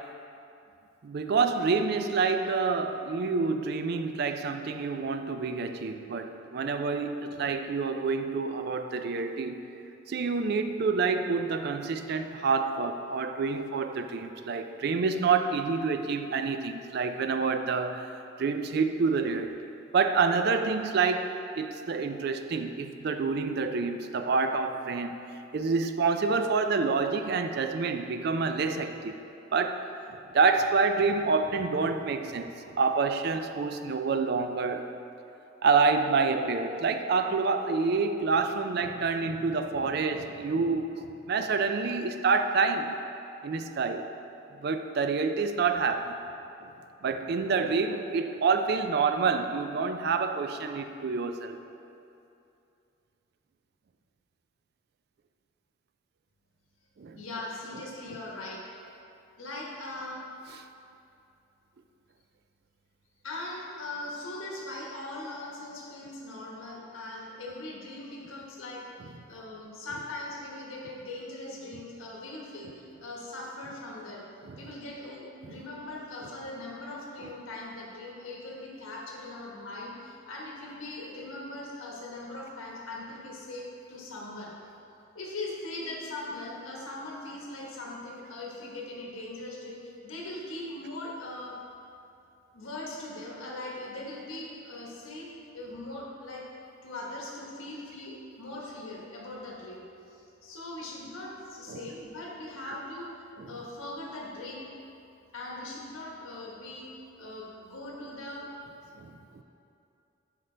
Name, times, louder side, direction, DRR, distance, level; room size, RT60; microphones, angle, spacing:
voice 1, 1.0-9.6 10.1-18.1 18.4-19.6 19.9-21.3 21.6-25.1 25.5-29.2 29.5-29.8 30.1-34.9 35.6-42.9 43.4-44.1 44.6-46.3 46.6-46.7 47.0-51.6 57.0-57.2 74.5-74.6 75.4-75.6 101.7-101.8 102.7-102.8 103.4-103.5 109.0-109.1, right 4 dB, 50° right, 8 dB, 0.3 m, -27 dB
voice 2, 57.1-58.6 59.4-60.2 63.2-74.2 74.5-84.5 85.1-91.6 92.5-95.3 95.5-96.5 96.8-103.1 103.5-104.7 105.3-106.9 107.2-108.5, left 2 dB, 85° left, -3 dB, 1.3 m, -40 dB
8.1 x 5.1 x 3.3 m, 2.7 s
head